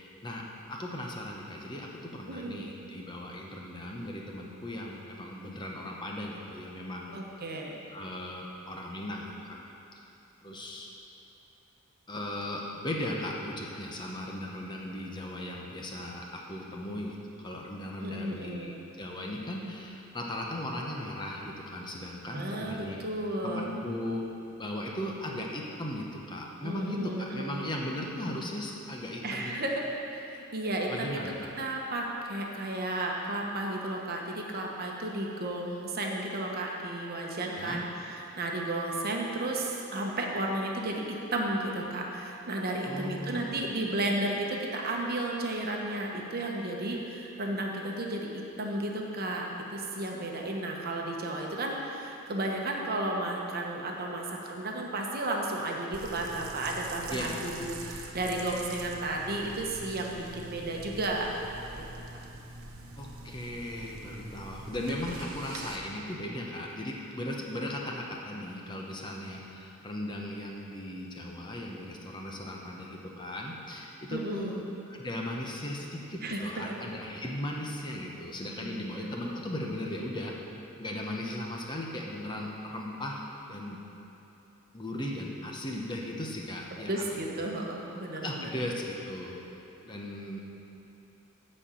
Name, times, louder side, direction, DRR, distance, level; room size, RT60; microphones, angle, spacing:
voice 1, 0.0-7.1 7.9-9.6 10.4-10.9 12.1-17.2 17.4-23.1 23.4-24.2 24.6-29.5 30.9-31.5 37.5-37.8 42.9-43.6 57.1-57.4 63.0-74.6 75.0-80.3 80.8-83.2 83.5-83.8 84.7-87.5 88.2-89.4 89.8-90.4, left 1 dB, 20° left, -1 dB, 0.8 m, -37 dB
voice 2, 2.3-2.6 7.1-7.8 18.0-18.8 22.3-23.7 26.6-27.6 29.2-61.3 61.8-61.9 62.1-62.3 74.1-74.6 76.2-76.4 78.6-79.1 86.9-88.5, right 1 dB, 45° right, 0 dB, 1.0 m, -33 dB
sound 1, 55.9-65.8, right 2 dB, 90° right, 0.9 m, -44 dB
10.5 x 4.3 x 7.5 m, 2.9 s
head